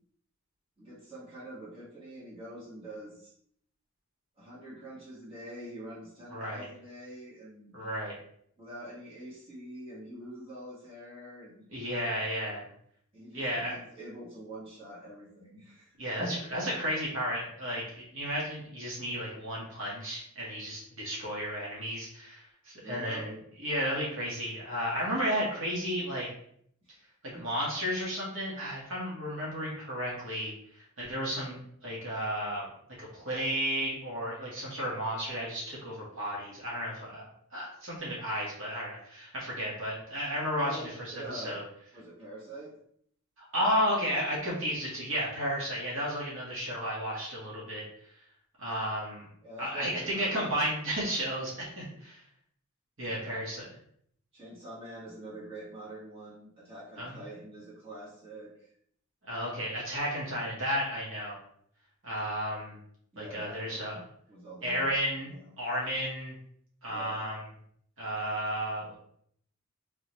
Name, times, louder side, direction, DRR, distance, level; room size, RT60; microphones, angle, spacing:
voice 1, 0.8-3.3 4.4-7.7 8.6-11.6 13.1-15.9 16.2-16.4 22.8-23.4 27.3-27.4 40.6-40.8 41.1-41.6 41.9-42.7 49.4-51.1 51.8-52.0 53.0-53.3 54.3-58.5 63.1-64.0 64.3-64.9 65.2-65.5 66.9-67.2 68.8-69.0, right 1 dB, 30° right, -8 dB, 1.6 m, -45 dB
voice 2, 6.3-6.7 7.7-8.1 11.7-12.7 13.3-13.8 16.0-23.3 23.6-26.3 27.2-32.6 33.0-37.3 37.5-41.6 43.4-47.8 48.6-49.3 49.6-52.2 53.0-53.7 57.0-57.1 59.3-61.4 62.0-62.8 63.2-64.0 64.6-66.3 66.8-67.4 68.0-69.0, equal, 70° right, -5 dB, 1.3 m, -33 dB
3.9 x 2.9 x 3.0 m, 0.67 s
head